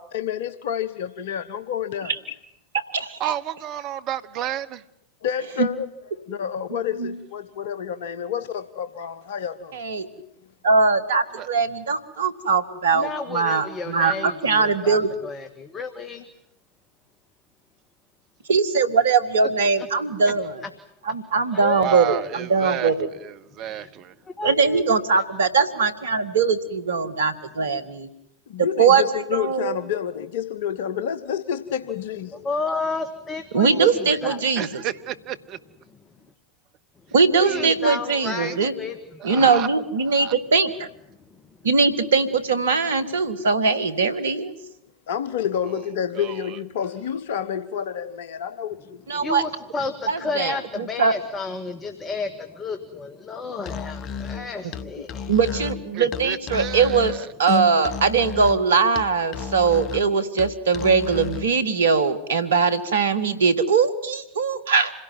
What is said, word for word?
Hey, man, it's crazy up in there. Don't go in there. Oh, what's going on, Doctor Gladden? Dexter, no, what is it? What, whatever your name is. What's up, uh, Brown? How y'all doing? Hey, uh, Doctor Gladden, don't don't talk about Not my, your my name accountability. Really? He said, "Whatever your name." I'm done. I'm I'm done wow, with it. I'm exactly, done with it. Exactly. And then he gonna talk about that's my accountability room, Doctor Gladden. The boys get some new accountability. Get some new accountability. Let's let's just stick with Jesus. Oh, stick with we do stick with Jesus. We do stick with Jesus. You know, you, you need to think. You need to think with your mind too. So hey, there it is. I'm gonna go look at that video you posted. You was trying to make fun of that man. I know what you. No, you were supposed to cut out the bad song and just add the good one. Lord have mercy. But you, Laditra, it was, uh, I didn't go live, so it was just the regular video. And by the time he did the ooh,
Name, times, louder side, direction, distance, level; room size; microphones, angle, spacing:
voice 1, 0.0-2.3 5.2-5.9 6.3-9.8 28.5-32.5 45.1-49.4, left 8 dB, 65° left, 0.9 m, -29 dB
voice 2, 3.2-4.8 11.4-11.5 21.8-22.9 23.2-24.1 33.7-34.2 34.5-35.6 37.4-38.0 38.2-38.7 39.2-39.7 40.1-40.3 46.2-46.6 55.9-57.3, right 11 dB, 45° right, 1.3 m, -31 dB
voice 3, 9.7-10.1 10.6-15.1 18.5-20.6 21.0-23.1 24.4-28.1 28.6-29.0 29.3-29.8 33.5-34.8 37.1-38.7 39.2-40.9 41.6-44.5 49.1-49.4 50.1-51.1 55.3-64.9, right 5 dB, 75° right, 1.9 m, -21 dB
voice 4, 12.9-16.3 19.8-19.9 20.3-20.4 21.5-22.3 23.6-23.9 24.3-24.8 25.1-25.2 32.4-34.4 37.5-39.0 39.3-39.5 49.2-55.4, left 4 dB, 25° left, 1.9 m, -32 dB
Musical instrument, 53.6-61.6, left 6 dB, 45° left, 1.0 m, -33 dB
27.5 x 17.0 x 9.5 m
hypercardioid pair, 90°, 0 cm